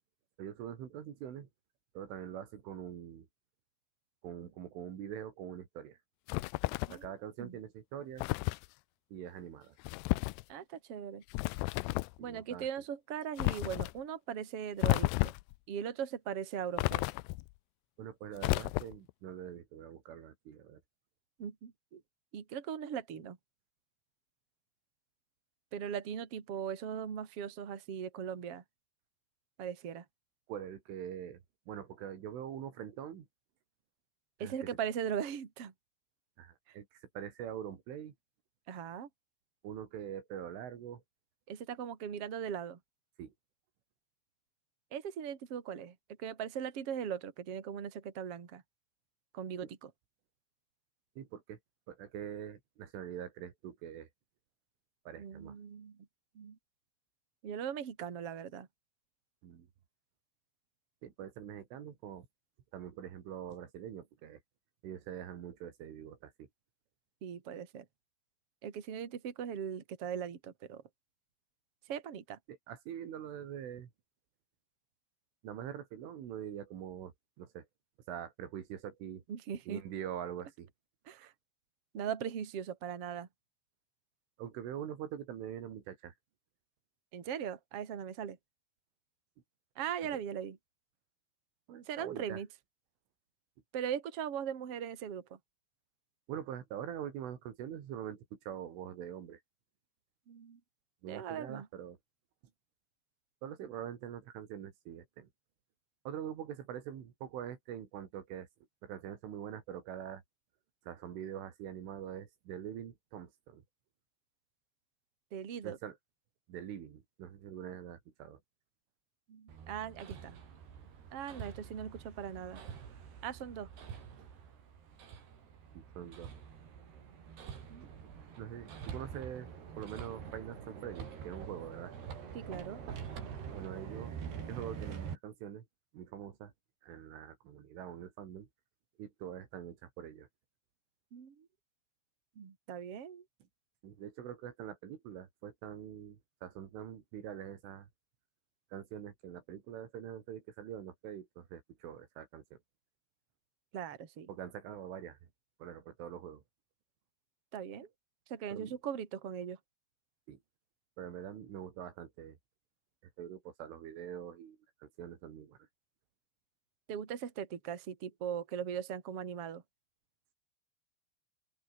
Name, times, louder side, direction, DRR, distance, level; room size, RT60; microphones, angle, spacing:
voice 1, 0.4-1.5 2.0-3.3 4.2-6.0 6.9-8.3 9.1-9.8 12.2-12.7 18.0-20.8 30.5-31.4 31.7-33.3 34.4-34.7 36.4-38.2 39.6-41.0 43.2-43.3 49.6-49.7 51.2-51.6 51.9-54.1 55.1-55.6 59.4-59.7 61.0-62.3 62.7-64.4 64.8-66.5 72.5-73.9 75.4-77.7 78.1-79.2 79.7-80.7 84.4-86.2 90.0-90.2 91.7-92.4 96.3-99.4 101.0-102.0 103.4-105.3 106.1-108.5 108.8-110.2 110.9-113.6 115.6-116.0 116.5-118.4 125.7-126.3 127.8-127.9 128.4-129.5 129.8-131.9 133.5-135.7 135.9-136.5 136.8-138.5 139.0-140.3 143.8-147.9 148.7-152.6 154.3-155.2 155.6-156.4 158.5-158.8 160.3-160.4 161.0-162.4 163.2-165.6, right 9 dB, 85° right, 5.5 m, -44 dB
sound 1, 6.3-7.1 8.2-8.7 9.8-10.4 11.3-12.2 13.4-13.9 14.8-15.5 16.8-17.5 18.4-19.1, left 22 dB, 85° left, 2.4 m, -32 dB
voice 2, 10.5-11.2 12.2-15.3 15.7-17.1 21.4-22.0 22.3-23.4 25.7-28.6 29.6-30.0 34.4-35.7 36.7-36.8 38.7-39.1 41.5-42.8 44.9-48.6 49.3-49.9 55.2-56.0 56.3-56.6 57.4-58.7 67.2-67.8 68.6-70.8 71.9-72.4 79.3-79.8 81.1-81.3 81.9-83.3 87.1-88.4 89.8-90.6 91.9-92.5 93.7-95.4 100.3-100.6 101.1-101.7 115.3-115.8 119.3-120.3 121.1-122.6 123.2-123.7 127.7-127.9 132.3-132.8 141.1-141.5 142.4-143.2 153.7-154.3 157.5-157.9 158.3-159.6 166.9-169.6, right 8 dB, 40° right, 2.8 m, -39 dB
Hammer, 119.5-135.2, right 7 dB, 60° right, 5.6 m, -46 dB
open air
omnidirectional pair, 5.5 m